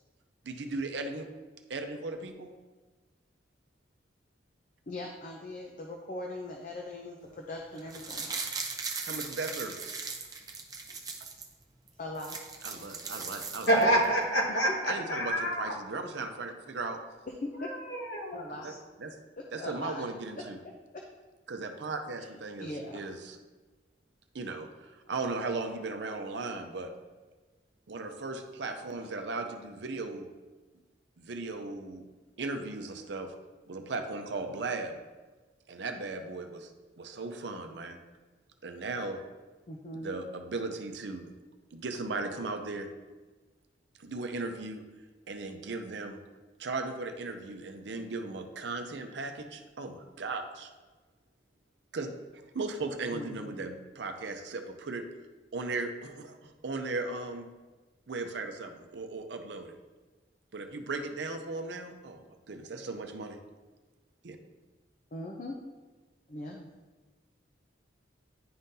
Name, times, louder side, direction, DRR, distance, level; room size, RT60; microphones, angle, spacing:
voice 1, 0.4-1.3 1.7-2.5 9.0-9.9 12.6-14.1 14.9-17.0 18.6-19.2 19.5-20.6 21.5-23.4 24.3-26.9 27.9-30.3 31.2-32.0 32.4-33.3 33.7-35.0 35.7-36.7 37.0-38.0 38.6-39.2 40.0-41.3 41.7-42.9 44.0-44.8 45.3-46.2 46.6-50.7 51.9-52.1 52.5-55.0 55.5-57.5 58.1-59.7 60.5-63.4 64.2-64.4, right 3 dB, 70° right, 6 dB, 0.6 m, -37 dB
voice 2, 4.9-8.3 12.0-12.4 14.5-14.6 17.4-17.7 18.3-18.8 19.5-20.0 22.2-22.3 22.6-23.0 39.7-40.1 53.1-53.5 65.1-65.6 66.3-66.6, left 1 dB, 45° left, 0 dB, 0.5 m, -40 dB
sound 1, 7.8-11.5 11.9-12.0 12.1-14.0 14.4-14.5, right 4 dB, 20° right, 0.5 m, -38 dB
voice 3, 13.7-15.7 17.6-18.4, right 1 dB, 65° left, -2 dB, 1.4 m, -27 dB
10.5 x 3.7 x 2.7 m, 1.3 s
head